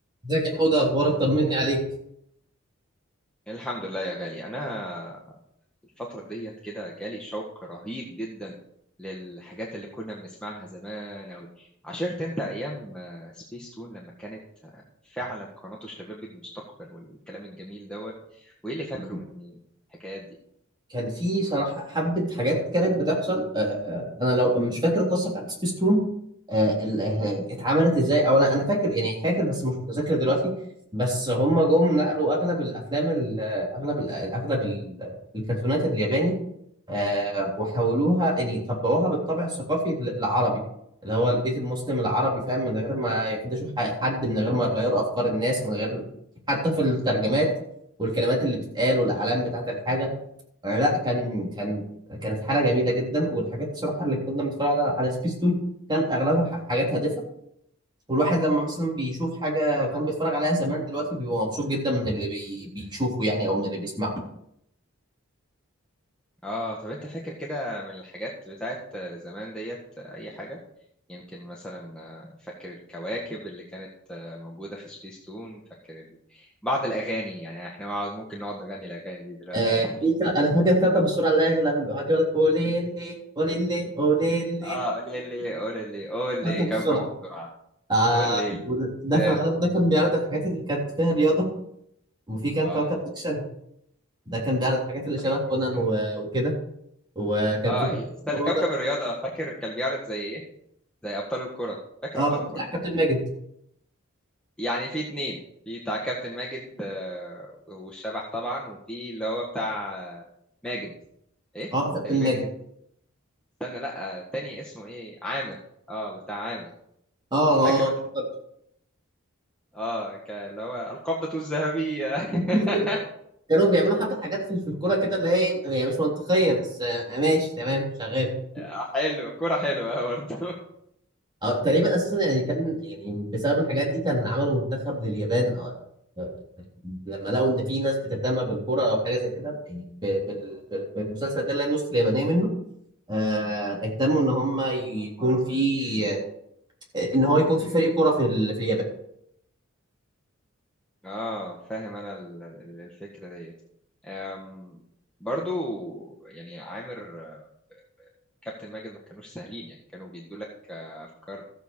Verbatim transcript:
ازيك يا حوده؟ اخبارك؟ طمني عليك. الحمد لله يا غالي. أنا الفترة ديت كده جالي شوق رهيب جدا للحاجات اللي كنا بنسمعها زمان أوي. عشرت أنت أيام آه، سبيس تون لما كانت آه، فعلا قناة شباب المستقبل والكلام الجميل دوت. وإيه اللي فاكره من الحكايات دي؟ كان في صراحه حبه حاجات كانت بتحصل. آه، آه، انا لو مش فاكر القصه بتاعت سبيس تون، آه، ال- آه، اتعملت ازاي، او انا انا فاكر يعني فاكر بس مش متذكر دلوقتي. بس هم جم نقلوا اغلب الافلام ال- اغلب ال- اغلب ال- الكرتونات الياباني، آه، وحولوها يعني طبقوها بالطابع الثقافي العربي، اللي هو البيت المسلم العربي، فاهم؟ من غير ما يخدشوا ح- حد، من غير ما يغيروا افكار الناس، من غير حتى في الترجمات والكلمات اللي بتتقال والاعلام بتاعت الحاجه. آه لا، كان كان كانت حاله جميله جدا. والحاجات الصراحه اللي كنا بنتفرج على على سبيس تون كان اغلبها ح- حاجات هادفه. والواحد لما مثلا بيشوف حاجه كان بيتفرج عليها زمان دلوقتي بيبقى مبسوط جدا من اللي بي بيشوفه يعني، او من اللي بيسمعه. آه طب أنت فاكر كده من الحاجات بتاعت آه، زمان ديت آه، أي حاجة؟ يمكن مثلا آه، فاكر الكواكب اللي كانت آه، موجودة في سبيس تون، فاكر ال... بعض الأغاني. يعني احنا نقعد- ممكن نقعد نغني الأغاني دي دلوقتي آه عادي. في ك- انا فاكر كوكب السرعه الليلة لما بيقعد يقول اوليلي اوليلي اوليلي. اه قول لي قول لي قول لي كوكب كوكب السرعه. السرعة. قول آه لي. وده- ده في الغالب ده كان بيعرض الحاجات اللي كانت فيها رياضه. وفي كان اه كوكب اكشن، ده كان بيعرض الحاجات اللي شبه كونان و- وكده. وكان في اه إيه، استنى، كوكب كوكب الرياضة فاكر كان بيعرض زي ايه؟ زي ابطال الكرة. فاكر اه ابطال بتاع الكرة؟ كابتن ماجد. يعني في اتنين، في بتاع كابتن ماجد آه، والشبح طبعا، وفي اللي هو بتاع آه، ماجد. ايه اه كابتن تقريبا ماجد. استنى، لا آه، التاني اسمه ايه؟ عامر. اه بتاع عامر. اه فاكر اه بتاع اه كان اللي هو القبضة الذهبية. كانوا بيعملوا حبة حاجات في في الكورة كده اللي هي إيه، هي مش منطقية، بس آه، ماشي تمام شغال. حلو، كرة حلوة برضه. أو تقريبا أساسا يعني كان يعني بسبب الحاجات دي كان عملوا منتخب لليابان. آه، آه، لما لقوا إن في ناس بتهتم بالكورة أو حاجة زي كده، يعني ب- بال- بال- بالمسلسل ده اللي هي النسخة اليابانية منه. آه، اهتموا إن هم يكون في آه، إن هو يكون في فريق كورة في ال- في اليابان. اه فاهم انا ال- ال- الفكرة ديت. أم، برضو يعني عامر كابتن ماجد ما كانوش سهلين، يعني كانوا بيدوا لك افكار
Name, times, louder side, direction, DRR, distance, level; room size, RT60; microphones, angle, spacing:
voice 1, 0.2-1.8 18.9-19.0 20.9-26.0 26.5-30.5 30.9-36.3 36.9-40.6 41.0-46.0 46.5-47.5 48.0-50.1 50.6-51.8 52.1-55.6 55.9-57.1 58.1-64.1 79.5-84.8 86.4-87.0 87.9-91.5 92.3-93.4 94.3-96.5 97.2-97.7 98.3-98.5 102.2-103.2 111.7-112.5 117.3-117.9 122.3-122.8 123.5-128.3 131.4-135.7 136.2-136.3 136.8-142.5 143.1-146.2 146.9-148.8, right 1 dB, 20° right, -2 dB, 3.5 m, -24 dB
voice 2, 3.5-5.2 6.0-8.5 9.0-14.4 14.7-16.5 16.8-18.1 18.4-19.6 20.0-20.3 66.4-70.6 71.1-72.3 72.6-75.6 75.9-79.9 84.6-87.0 87.3-87.5 88.1-88.6 89.1-89.4 92.6-92.9 95.7-95.9 97.6-100.4 101.0-101.8 102.1-102.7 104.6-105.4 105.6-110.2 110.6-110.9 111.5-111.7 112.0-112.4 113.6-115.6 115.9-116.7 117.6-117.9 119.7-123.0 128.5-130.5 151.0-152.9 153.2-153.5 154.0-154.8 155.2-158.1 158.6-161.4, equal, 5° left, -4 dB, 1.6 m, -33 dB
14.0 x 8.2 x 4.8 m, 0.74 s
head